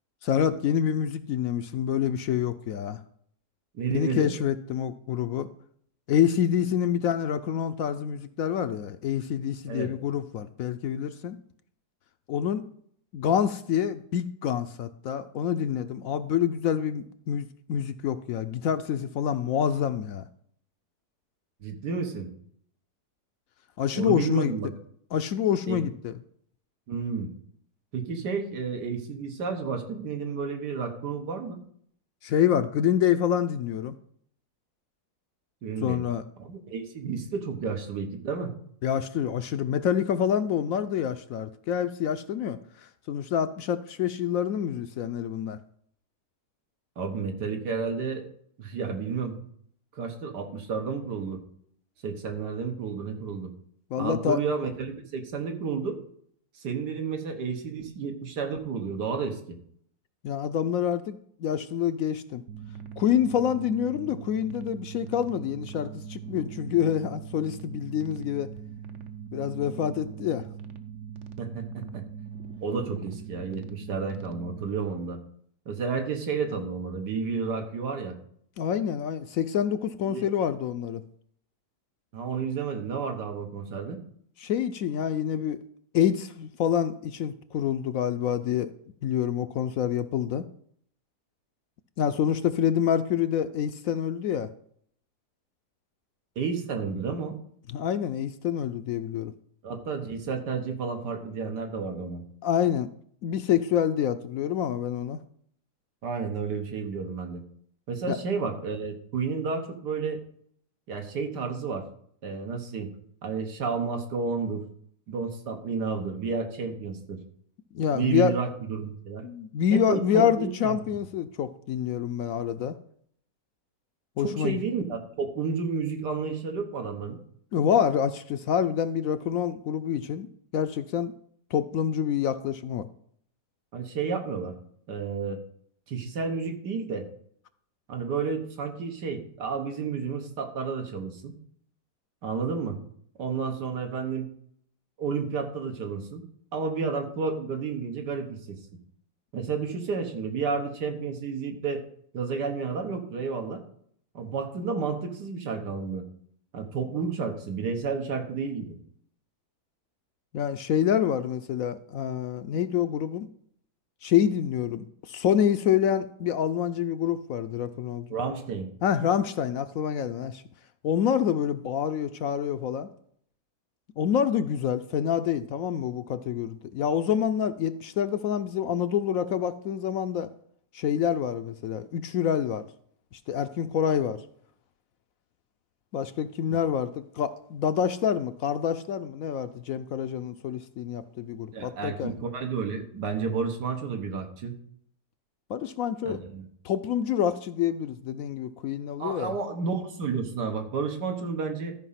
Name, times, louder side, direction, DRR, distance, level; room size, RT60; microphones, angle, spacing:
voice 1, 0.2-3.0 3.9-5.5 6.1-11.4 12.3-12.7 13.1-20.3 23.8-24.5 25.1-26.2 32.2-33.9 35.8-36.2 38.8-42.6 43.1-45.6 53.9-54.4 60.2-62.4 63.0-68.5 69.3-70.5 78.6-81.0 84.4-85.6 85.9-88.7 89.0-90.5 92.0-94.5 97.7-99.3 102.4-102.9 103.2-105.2 108.1-108.2 117.7-118.3 119.2-122.8 124.2-124.6 127.5-130.3 130.5-131.1 131.5-132.9 160.3-163.3 164.0-168.1 168.8-170.4 170.8-172.9 174.0-180.3 180.7-182.6 183.1-184.2 185.9-192.1 195.5-196.2 196.6-199.3, left 9 dB, 70° left, 11 dB, 0.9 m, -27 dB
voice 2, 3.7-4.3 9.7-9.9 21.6-22.3 23.9-24.7 25.7-25.9 26.9-27.3 27.9-31.6 35.6-36.0 36.4-38.5 47.0-48.3 48.6-49.4 49.9-51.4 52.0-53.5 54.0-56.0 56.6-59.6 71.4-72.0 72.6-75.2 75.7-78.2 80.1-80.2 82.1-84.0 96.4-97.4 99.6-102.2 106.0-107.4 107.9-110.2 110.9-111.8 112.2-112.9 113.2-114.6 115.1-117.2 117.9-119.3 119.7-120.7 124.2-127.2 133.7-134.5 134.9-135.4 135.9-137.0 137.9-141.4 142.2-142.8 143.2-144.3 145.0-146.2 146.5-148.6 149.3-151.8 152.1-153.6 154.1-156.1 156.5-158.8 168.1-168.7 186.5-186.6 191.5-194.6 196.0-196.5 199.0-201.8, right 5 dB, 85° right, 5 dB, 2.0 m, -31 dB
sound 1, 62.5-74.7, right 8 dB, 55° right, 0.9 m, -41 dB
13.0 x 5.1 x 5.7 m, 0.64 s
omnidirectional pair, 1.7 m